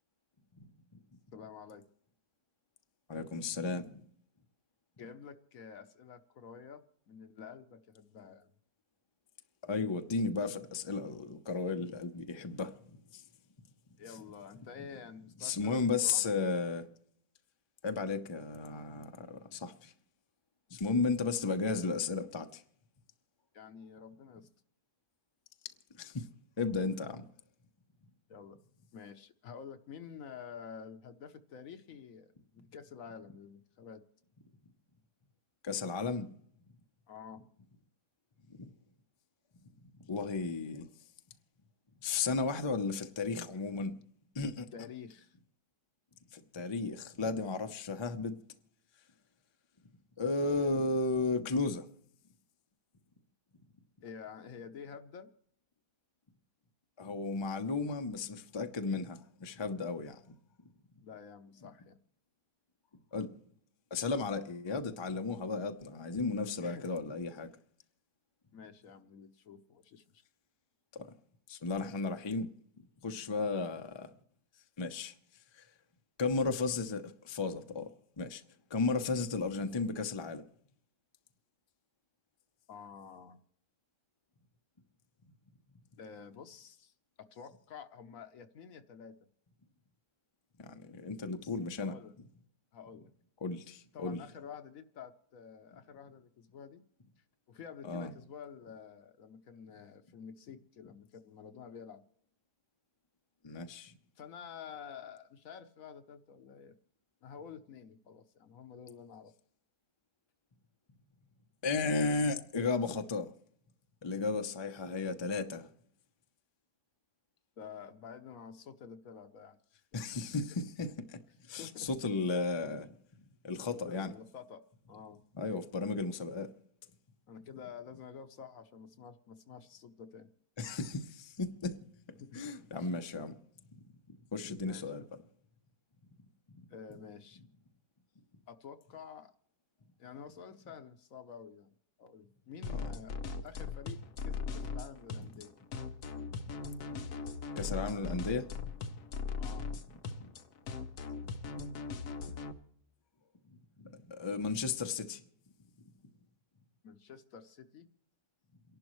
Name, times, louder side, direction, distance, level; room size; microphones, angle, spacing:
voice 1, 1.3-1.8 5.0-8.5 14.0-16.2 21.4-21.5 23.5-24.5 27.1-27.3 28.3-28.6 28.9-34.0 37.1-37.4 44.7-45.3 54.0-55.3 61.0-62.0 66.6-66.9 68.5-70.2 82.7-83.4 86.0-86.9 87.2-89.1 91.4-91.5 91.8-92.1 92.7-93.1 93.9-96.8 97.5-102.0 104.2-106.7 107.2-109.3 117.6-119.6 119.9-120.1 121.6-121.9 123.8-124.6 124.9-125.6 127.3-130.3 132.2-132.4 132.8-132.9 134.7-134.8 136.7-137.4 138.5-139.3 140.0-141.7 142.0-145.5 149.4-149.7 156.8-157.9, left 7 dB, 65° left, 1.2 m, -49 dB
voice 2, 3.1-4.0 9.6-13.2 15.4-16.9 17.8-19.9 20.7-22.6 26.0-26.3 26.6-27.2 35.6-36.3 38.5-38.7 40.1-40.9 42.0-43.9 44.3-44.7 46.3-48.4 50.2-51.9 57.0-60.3 63.1-63.3 63.9-67.5 70.9-71.1 71.5-72.5 72.8-74.1 74.8-75.1 75.6-75.7 76.2-77.9 78.2-78.4 78.7-80.4 90.6-91.9 93.4-94.2 97.8-98.1 103.4-103.9 111.6-113.3 114.0-115.7 119.9-120.9 121.5-122.9 123.4-124.1 125.4-126.5 130.6-131.7 132.3-133.3 134.1-135.0 142.7-142.9 147.6-148.5 150.2-150.3 153.8-155.2, left 4 dB, 30° left, 0.5 m, -34 dB
sound 1, 142.6-152.5, left 4 dB, 90° left, 1.4 m, -39 dB
28.5 x 11.5 x 3.1 m
omnidirectional pair, 1.6 m